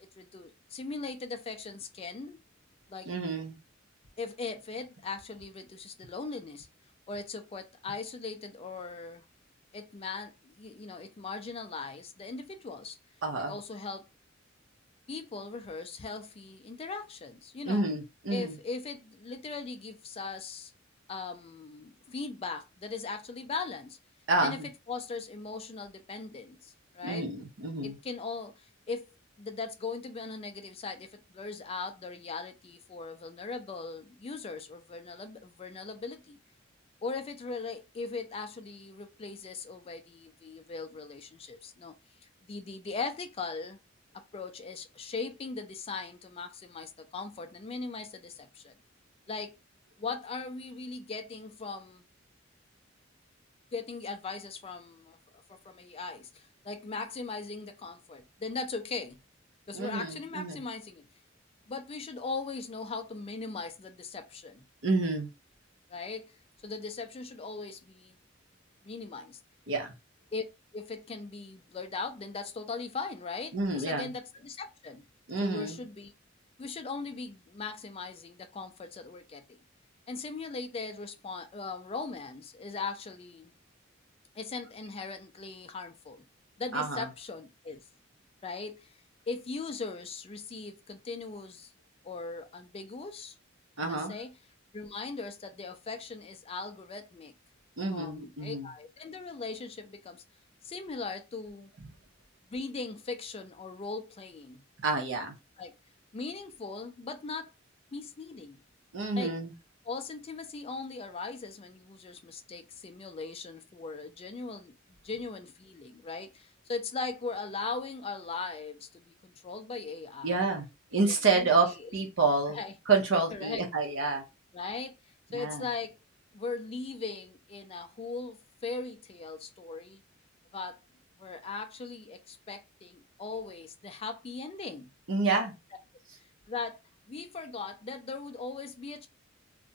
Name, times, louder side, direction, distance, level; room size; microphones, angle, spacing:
voice 1, 0.0-2.4 2.9-3.1 4.2-6.7 7.1-9.2 9.7-13.0 13.5-14.1 15.1-17.9 18.3-20.7 21.1-24.0 24.4-24.6 24.9-27.3 27.8-29.0 29.4-36.4 37.0-41.9 42.5-43.8 44.1-48.7 49.3-49.6 50.0-52.0 53.7-59.2 59.7-61.1 61.7-64.6 65.9-66.3 66.6-68.2 68.8-69.4 70.3-70.4 70.7-75.1 75.4-76.1 76.6-79.6 80.1-83.5 84.4-86.2 86.6-87.8 88.4-88.9 89.3-91.7 92.0-93.3 93.8-94.3 94.7-97.3 97.9-100.2 100.6-101.7 102.5-104.6 105.6-105.8 106.1-107.5 107.9-108.6 109.2-109.3 109.9-120.5 121.1-121.9 122.5-122.7 123.3-123.6 124.5-125.0 125.3-126.0 126.3-130.0 130.5-130.8 131.2-134.9 136.5-136.8 137.1-139.1, left 4 dB, 30° left, 0.3 m, -39 dB
voice 2, 3.1-3.6 13.2-13.5 17.7-18.5 24.3-24.7 27.0-28.0 59.7-60.6 64.8-65.3 69.7-69.9 73.5-74.1 75.3-75.8 86.7-87.1 93.8-94.1 97.8-98.7 104.8-105.3 108.9-109.5 120.2-122.6 122.9-124.2 125.3-125.7 135.1-135.5, right 3 dB, 75° right, 0.8 m, -29 dB
2.5 x 2.2 x 2.7 m
head